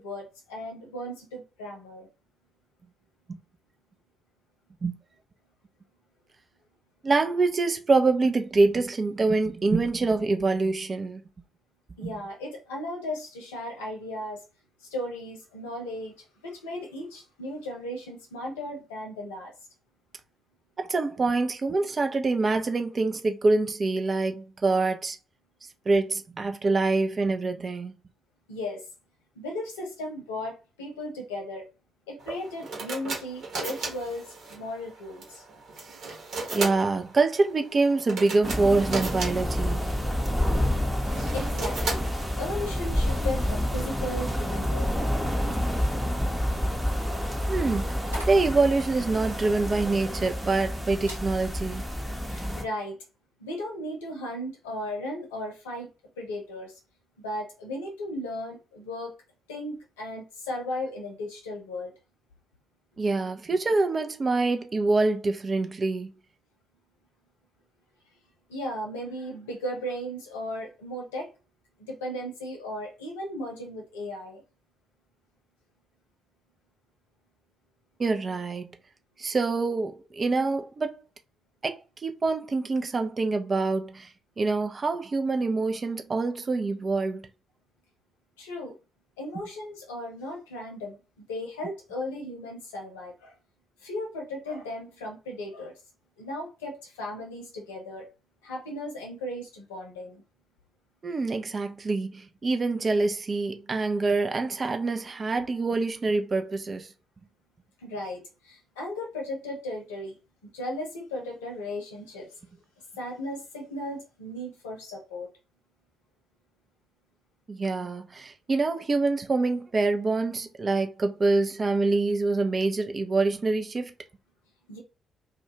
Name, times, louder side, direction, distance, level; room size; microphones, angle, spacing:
voice 1, 0.0-2.1 12.0-14.4 14.8-19.5 28.5-28.8 29.3-31.6 32.1-35.4 41.0-42.0 42.4-45.0 52.3-53.0 53.4-55.9 56.2-56.8 57.2-59.1 59.5-61.9 68.5-71.3 71.8-74.4 88.4-88.7 89.2-93.3 93.8-95.8 96.2-98.1 98.4-100.2 107.8-110.1 110.4-112.3 113.0-115.3 124.7-124.8, left 1 dB, 75° left, 0.8 m, -36 dB
voice 2, 7.0-11.2 12.0-12.1 20.8-25.2 25.9-27.9 36.5-39.8 47.5-51.8 63.0-66.1 78.0-78.7 79.2-81.0 81.6-84.1 84.4-87.2 101.0-106.9 117.5-123.9, right 3 dB, 35° right, 0.5 m, -25 dB
sound 1, 32.2-43.4, right 3 dB, 50° right, 1.0 m, -37 dB
sound 2, 38.4-52.6, equal, ahead, 0.8 m, -28 dB
sound 3, 46.8-50.7 51.0-51.3 51.8-52.0, equal, 90° right, 0.7 m, -45 dB
2.4 x 2.3 x 2.9 m
figure-of-eight pair, 40°, 0 cm